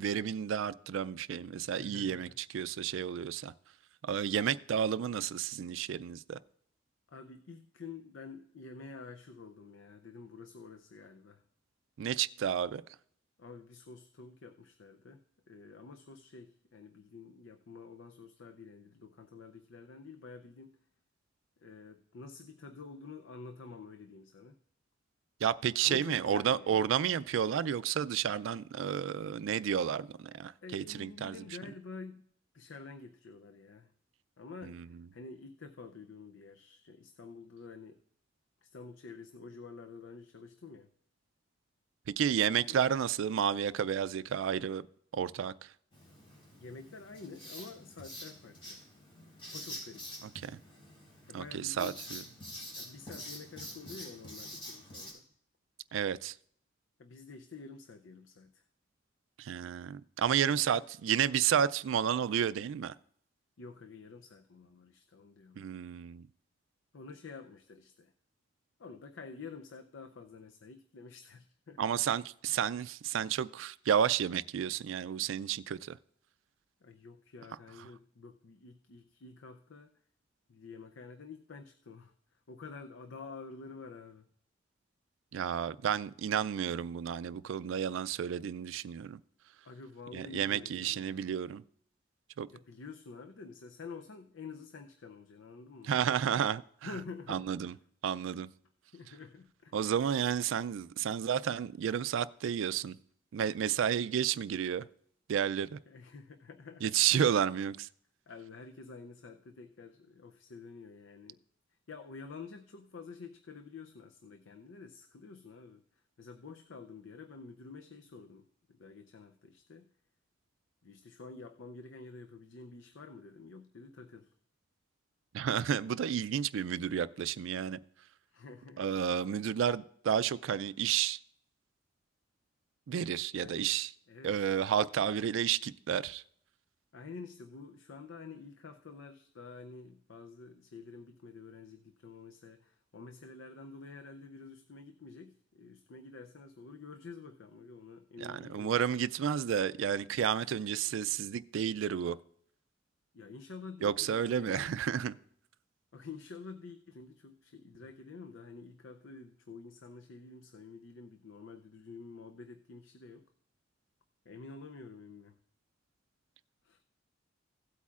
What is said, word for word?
Verimini de arttıran bir şey. Mesela iyi yemek çıkıyorsa, şey oluyorsa. Aa, yemek dağılımı nasıl sizin iş yerinizde? Abi ilk gün ben yemeğe aşık oldum ya. Dedim burası orası galiba. Ne çıktı abi? Abi bir sos tavuk yapmışlardı. Ee, ama sos şey yani bildiğin yapma olan soslar değil. Yani lokantalardakilerden değil. Bayağı bildiğin e, nasıl bir tadı olduğunu anlatamam öyle diyeyim sana. Ya peki Ama şey mi? çok Orada güzeldi. orada mı yapıyorlar yoksa dışarıdan e, ne diyorlardı ona ya? E, Catering tarzı bir şey mi? galiba dışarıdan getiriyorlar ya. Ama Hmm. hani ilk defa duyduğum bir yer. Yani İstanbul'da da hani İstanbul çevresinde o civarlarda daha önce çalıştım ya. Peki yemekler nasıl? Mavi yaka, beyaz yaka ayrı, ortak. Yemekler aynı ama saatler farklı. O çok garip. Okey. Ya Okey, bayağı bildiğin saat. ya bir saat yemek arası oluyor ya normaldeki mutfağında. Evet. Ya bizde işte yarım saat yarım saat. Ee, Ama yarım saat yine bir saat molan oluyor değil mi? Yok aga yarım saat mi var işte onu diyorum. Hmm. Onu şey yapmışlar işte. Onu da kay yarım saat daha fazla mesai kitlemişler. Ama sen sen sen çok yavaş yemek yiyorsun yani bu senin için kötü. Ay yok ya kanka. Bak ilk, ilk, ilk hafta yemekhaneden ilk ben çıktım. O kadar daha ağırları var abi. Ya ben inanmıyorum buna, hani bu konuda yalan söylediğini düşünüyorum. Abi Ye- vallahi yemek öyle değil. yiyişini biliyorum. Çok. Ya biliyorsun abi de mesela sen olsan en hızlı sen çıkarmayacaksın anladın mı? Anladım, anladım. O zaman yani sen sen zaten yarım saatte yiyorsun. Me mesaiye geç mi giriyor diğerleri? Yetişiyorlar mı yoksa? Abi herkes aynı saatte tekrar ofise dönüyor yani. Ya oyalanacak çok fazla şey çıkarabiliyorsun aslında kendine de sıkılıyorsun abi. Mesela boş kaldım bir ara ben müdürüme şey sordum. Daha geçen hafta işte. İşte şu an yapmam gereken ya da yapabileceğim bir iş var mı dedim. Yok dedi takıl. Bu da ilginç bir müdür yaklaşımı yani. Ee, müdürler daha çok hani iş verir ya da iş e, Evet. halk tabiriyle iş kitler. Aynen işte bu şu anda hani ilk haftalar daha hani bazı şeylerin bitmedi öğrencilik diploma mesela o meselelerden dolayı herhalde biraz üstüme gitmeyecek. E, Üstüme giderse nasıl olur göreceğiz bakalım. Öyle ona emin Yani değilim de. umarım gitmez de yani kıyamet öncesi sessizlik değildir bu. Ya inşallah Yoksa değildir öyle mi? çünkü inşallah değil çünkü çok şey idrak edemiyorum da hani ilk hafta çoğu insanla şey değilim samimi değilim bir normalde düzgün muhabbet ettiğim kişi de yok. Emin olamıyorum emin.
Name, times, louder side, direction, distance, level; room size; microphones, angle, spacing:
voice 1, 0.0-3.5 4.0-6.4 12.0-12.8 25.4-31.4 34.6-34.9 42.2-44.9 45.1-45.7 50.4-50.6 51.3-52.2 55.9-56.4 59.4-62.9 65.6-66.2 71.8-76.0 85.3-89.2 90.1-91.6 92.4-92.5 95.8-96.9 97.3-97.7 98.0-98.5 99.7-103.0 103.3-104.9 105.3-105.8 106.8-107.9 125.3-127.8 128.8-131.2 132.9-133.9 134.2-136.2 148.2-152.2 153.8-155.1, right 8 dB, 80° right, 0.3 m, -31 dB
voice 2, 1.8-2.4 7.1-11.4 13.4-20.8 21.6-24.6 25.8-26.8 30.6-32.3 32.5-33.9 34.4-38.0 38.6-40.9 42.7-42.8 46.6-48.8 49.5-50.1 51.3-52.0 52.8-55.2 57.0-58.6 60.3-61.2 63.6-65.6 66.9-68.1 68.8-71.8 76.8-79.9 80.5-84.3 89.6-91.4 92.5-95.9 96.8-97.4 98.9-99.8 105.9-107.3 108.3-111.4 111.9-115.8 116.2-119.9 120.8-124.3 128.3-128.8 133.4-133.7 134.1-134.5 136.9-148.9 153.1-154.7 155.9-163.3 164.3-165.4 166.6-166.8, left 4 dB, 75° left, 0.5 m, -49 dB
Writing, 45.9-55.1, equal, 30° left, 4.0 m, -47 dB
16.0 x 8.3 x 2.4 m
head